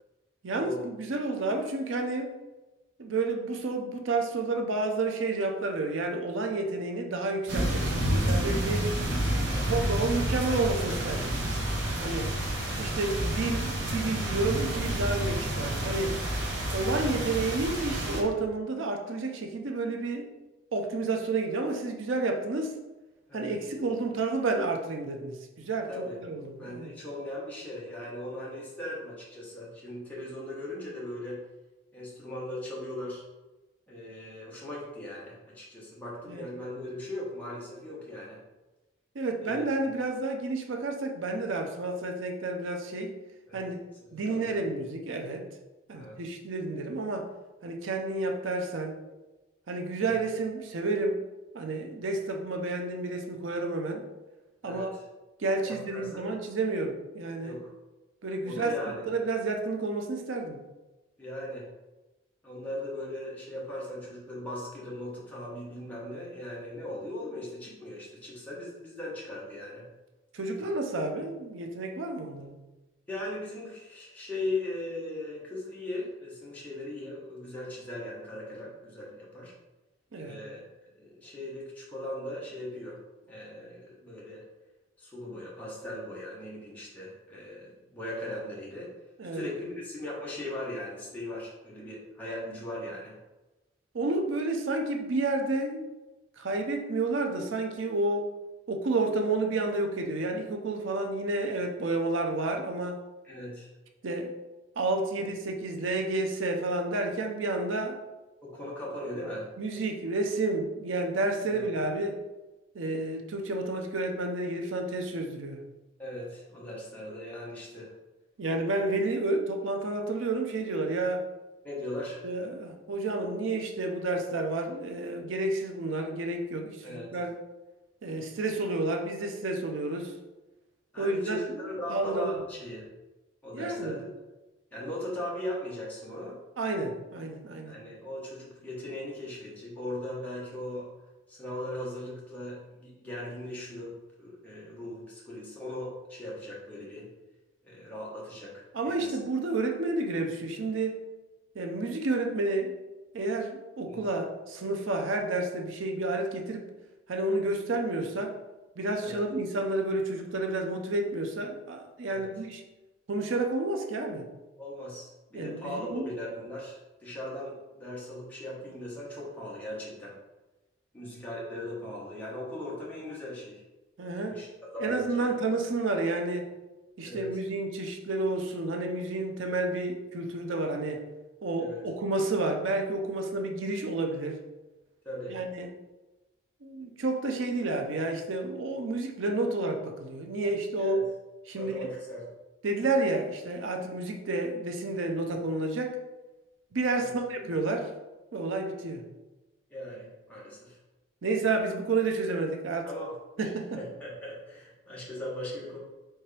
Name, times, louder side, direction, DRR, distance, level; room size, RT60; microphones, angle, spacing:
voice 1, 0.4-2.3 3.0-8.9 9.7-11.3 12.0-12.2 12.8-16.2 16.7-20.3 20.7-22.8 23.3-25.9 26.2-26.9 36.3-36.4 39.1-43.1 43.5-43.8 44.1-45.5 45.9-47.3 47.6-49.0 49.7-51.2 51.5-54.0 54.6-54.9 55.4-57.6 58.2-60.6 70.3-72.6 80.1-80.4 89.2-89.5 93.9-95.8 96.4-98.3 98.7-103.0 104.0-104.3 104.8-108.0 109.6-112.2 112.7-115.6 118.4-121.2 122.2-127.4 128.0-130.1 131.0-131.4 131.9-132.3 133.5-134.0 136.6-137.8 148.7-151.0 151.5-152.7 153.1-156.7 157.1-158.4 158.8-162.6 163.1-164.3 165.3-166.0 174.0-174.4 174.8-176.5 177.0-181.0 181.4-184.4 185.3-185.7 186.6-191.0 191.5-191.9 192.6-196.0 196.7-197.9 198.3-199.0 201.2-202.9 203.4-203.8, right 2 dB, 90° right, 4 dB, 0.6 m, -30 dB
sound 1, 7.5-18.2, right 1 dB, 65° right, 1.0 m, -29 dB
voice 2, 26.6-31.4 31.9-33.2 33.9-38.4 39.4-39.6 43.5-43.7 44.0-44.6 45.9-46.2 50.0-50.2 54.6-55.0 55.6-56.3 57.4-57.7 58.4-59.1 61.2-61.7 62.4-69.8 70.6-70.7 73.1-79.5 80.2-80.6 81.0-83.0 83.3-84.4 85.0-88.9 89.3-93.1 103.2-103.7 108.4-109.5 111.5-111.6 116.0-117.9 121.6-122.3 126.8-127.1 130.9-132.9 133.4-134.1 134.7-136.4 137.7-140.9 141.3-143.9 144.2-147.1 147.6-149.2 153.9-154.0 159.0-159.2 162.1-162.3 164.6-170.1 170.9-173.6 174.2-174.5 174.7-175.4 177.0-177.3 181.6-181.8 185.0-185.4 190.8-191.0 191.6-192.3 196.9-197.1 199.7-200.8 202.8-203.1 203.8-205.8, left 1 dB, 10° left, -6 dB, 1.1 m, -39 dB
4.4 x 3.4 x 3.3 m, 1.1 s
head